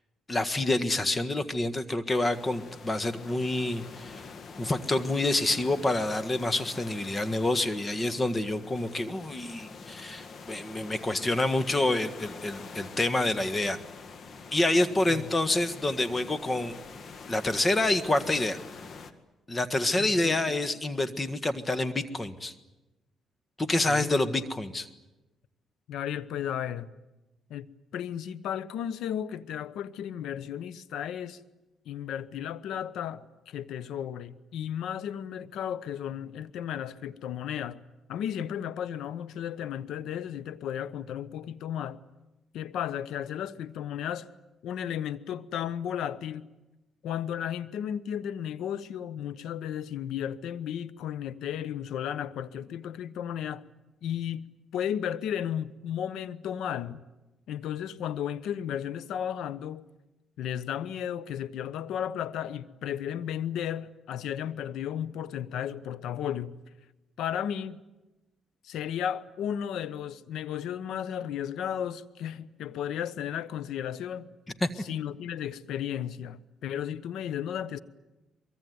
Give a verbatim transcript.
la fidelización de los clientes creo que va a, va a ser muy, un factor muy decisivo para darle más sostenibilidad al negocio, y ahí es donde yo como que uy, me, me cuestiona mucho el, el, el tema de la idea. Y ahí es por entonces donde vuelvo con la tercera y cuarta idea. La tercera idea es invertir mi capital en bitcoins. ¿Tú qué sabes de los bitcoins? Gabriel, pues a ver, el principal consejo que te da cualquier inversionista es invertir la plata que te sobre, y más en un mercado que son el tema de las criptomonedas. A mí siempre me ha apasionado mucho ese tema, entonces de eso sí te podría contar un poquito más. ¿Qué pasa? Que al ser las criptomonedas un elemento tan volátil, cuando la gente no entiende el negocio, muchas veces invierte en Bitcoin, Ethereum, Solana, cualquier tipo de criptomoneda, y puede invertir en un momento malo. Entonces, cuando ven que su inversión está bajando, les da miedo que se pierda toda la plata y prefieren vender, así hayan perdido un porcentaje de su portafolio. Para mí, sería uno de los negocios más arriesgados que, que podrías tener a consideración si no tienes experiencia. Pero si tú me dices, no, Dante,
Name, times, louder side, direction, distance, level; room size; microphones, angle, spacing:
voice 1, 0.3-4.3 4.6-13.8 14.5-16.7 17.3-18.6 19.5-22.5 23.6-24.9 74.6-74.7, left 2 dB, 25° left, 1.7 m, -27 dB
sound 1, 2.3-19.1, left 4 dB, 50° left, 1.8 m, -46 dB
voice 2, 20.0-20.5 23.8-24.1 25.9-26.9 27.5-27.7 27.9-31.4 31.9-37.8 38.1-42.0 42.5-44.3 44.6-46.5 47.0-53.7 54.0-54.5 54.7-57.0 57.5-59.9 60.4-66.6 67.2-67.8 68.6-74.3 74.8-77.8, left 9 dB, 80° left, 1.0 m, -34 dB
23.5 x 23.5 x 9.5 m
cardioid pair, 90°, 0 cm